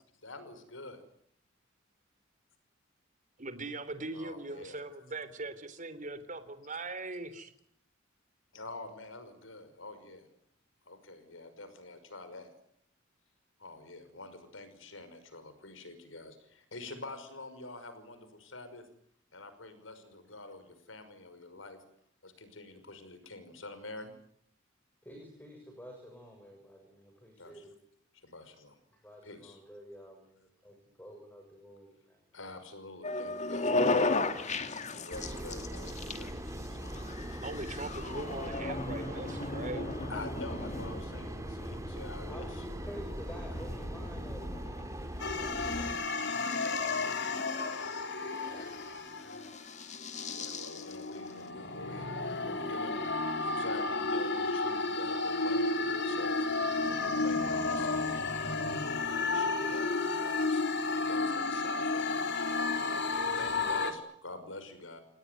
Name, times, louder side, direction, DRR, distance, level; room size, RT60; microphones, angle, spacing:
voice 1, 0.1-1.0 4.1-4.8 8.5-10.3 10.8-12.5 13.6-18.8 19.3-21.8 22.2-24.1 27.4-27.6 28.2-28.7 29.2-29.6 32.3-34.2 35.0-36.3 40.1-42.6 45.0-45.1 50.3-53.1 53.4-56.5 56.8-58.7 59.2-60.6 61.0-62.7 63.0-65.0, left 2 dB, 90° left, 10 dB, 5.8 m, -47 dB
voice 2, 3.4-7.5 37.4-40.0, right 2 dB, 40° right, 12 dB, 3.5 m, -40 dB
voice 3, 25.0-27.7 29.0-32.4 42.2-44.4 44.7-47.5 48.4-48.8 49.2-49.5 51.6-51.7 52.0-52.1, equal, 10° left, 3 dB, 6.8 m, -51 dB
sound 1, 33.0-51.5, left 2 dB, 40° left, 2.3 m, -37 dB
sound 2, 35.1-45.9, right 1 dB, 15° right, 2.6 m, -40 dB
sound 3, 45.2-49.6 50.2-63.9, left 3 dB, 65° left, 3.9 m, -32 dB
29.5 x 20.0 x 9.6 m, 0.69 s
head